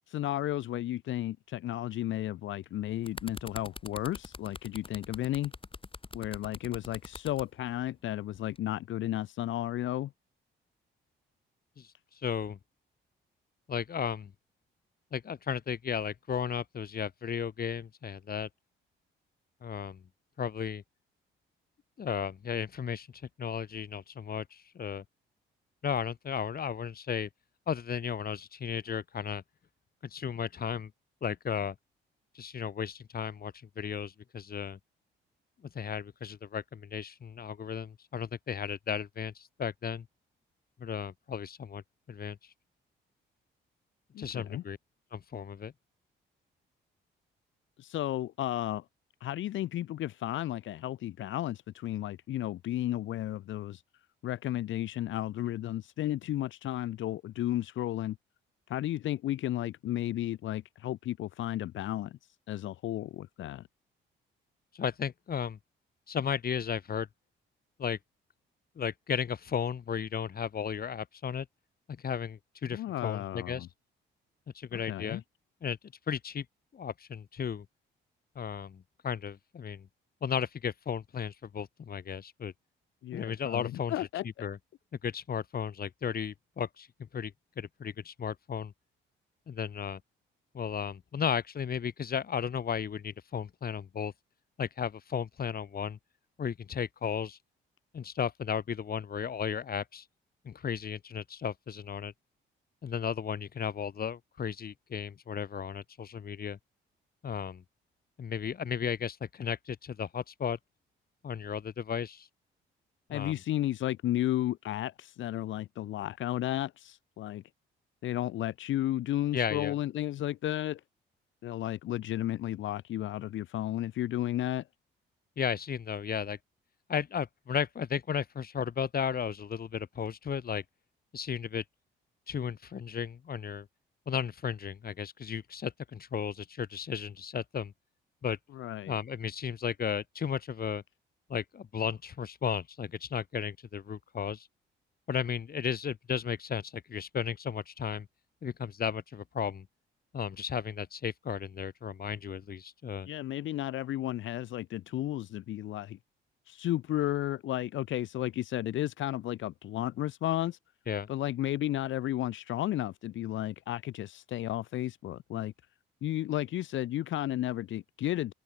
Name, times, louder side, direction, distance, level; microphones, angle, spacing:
voice 1, 0.1-5.5 6.1-10.1 44.1-44.6 47.8-48.8 49.2-53.8 54.2-58.2 58.7-62.2 62.5-63.6 72.7-73.7 74.7-75.2 83.0-84.2 113.1-117.4 118.0-120.8 121.4-124.7 138.5-138.9 153.1-156.0 156.5-160.6 161.1-165.5 166.0-168.3, left 13 dB, 75° left, 1.2 m, -33 dB
sound 1, 2.8-7.5 8.3-8.6, left 4 dB, 25° left, 3.7 m, -44 dB
voice 2, 11.8-12.6 13.7-14.3 15.1-18.5 19.6-20.0 20.4-20.8 22.0-25.0 25.8-27.3 27.7-29.4 30.0-30.9 31.2-31.7 32.3-34.8 35.6-40.0 40.8-41.8 42.1-42.4 44.2-44.8 45.1-45.7 64.7-65.6 66.1-67.1 67.8-68.0 68.7-71.5 71.9-73.7 74.5-75.2 75.6-75.8 76.1-76.4 76.7-77.6 78.3-79.9 80.2-82.5 83.1-83.9 84.4-84.6 85.0-86.9 87.1-88.7 89.5-90.0 90.5-94.1 94.6-96.0 96.4-97.4 97.9-100.0 100.4-102.1 102.8-106.6 107.2-107.6 108.2-110.6 111.2-112.3 113.1-113.3 119.3-119.8 125.4-126.4 126.9-130.6 131.1-131.6 132.3-133.7 134.1-137.7 138.2-138.4 138.9-140.8 141.3-144.5 145.1-148.1 148.4-149.7 150.1-153.1 160.9-161.1, left 7 dB, 50° left, 3.3 m, -34 dB
cardioid pair, 90°, 20 cm